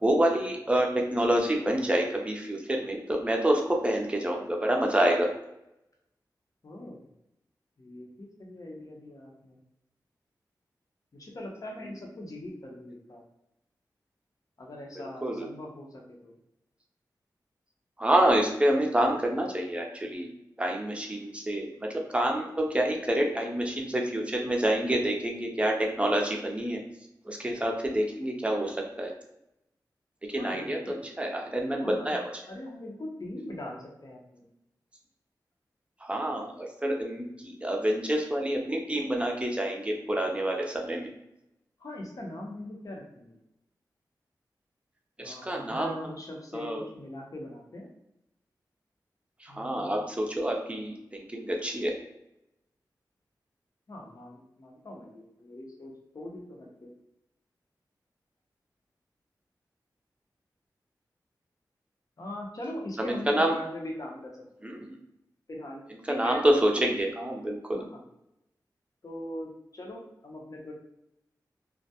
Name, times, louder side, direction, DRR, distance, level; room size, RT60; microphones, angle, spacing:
voice 1, 0.0-5.2 15.0-15.5 18.0-20.3 20.6-26.8 27.3-29.1 30.3-32.2 36.0-41.1 45.2-45.9 46.5-46.8 49.4-51.9 63.0-63.5 64.6-65.0 66.1-67.8, right 1 dB, 15° right, 1 dB, 0.6 m, -27 dB
voice 2, 6.6-7.1 7.8-9.6 11.1-13.2 14.6-16.3 27.4-27.7 30.4-31.0 31.8-32.2 32.5-34.5 41.8-43.4 45.2-47.9 49.5-50.0 53.9-56.9 62.2-64.7 65.5-66.4 67.7-68.1 69.0-70.7, left 1 dB, 50° left, 0 dB, 0.7 m, -41 dB
2.2 x 2.1 x 2.8 m, 0.86 s
cardioid pair, 50°, 8 cm